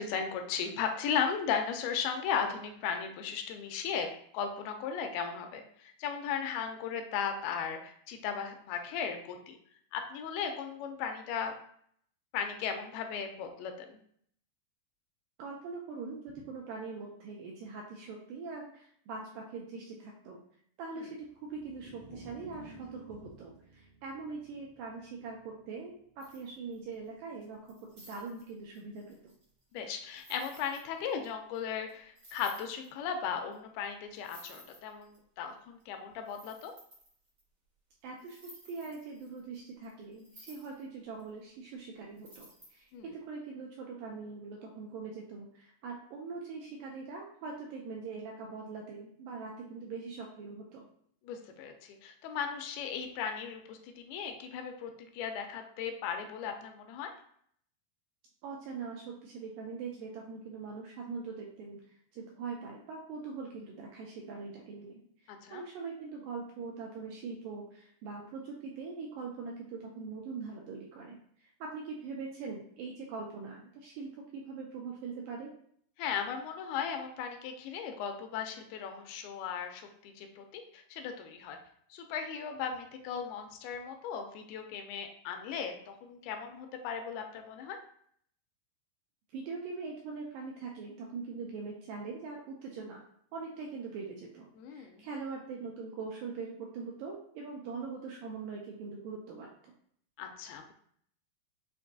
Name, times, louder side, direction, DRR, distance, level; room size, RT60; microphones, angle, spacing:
voice 1, 0.0-9.6 9.9-11.5 12.3-14.0 21.0-21.1 29.7-36.7 42.9-43.1 51.2-57.1 65.3-65.6 76.0-81.6 81.9-87.8 94.6-95.1 100.2-100.7, left 7 dB, 85° left, 5 dB, 2.4 m, -36 dB
voice 2, 15.4-20.4 20.8-29.3 38.0-50.8 58.4-75.5 89.3-93.0 93.3-99.7, right 4 dB, 85° right, -1 dB, 2.0 m, -42 dB
sound 1, 21.4-27.8, right 1 dB, 65° left, 0.6 m, -55 dB
sound 2, 26.2-26.9 27.4-31.3 31.5-31.6 31.9-33.0 33.5-33.6 33.8-33.9 34.1-35.2 35.8-35.9 36.2-37.4 38.2-40.8 41.2-41.3 42.2-42.9, equal, 60° right, 0.9 m, -55 dB
6.0 x 2.5 x 2.6 m, 0.63 s
omnidirectional pair, 4.4 m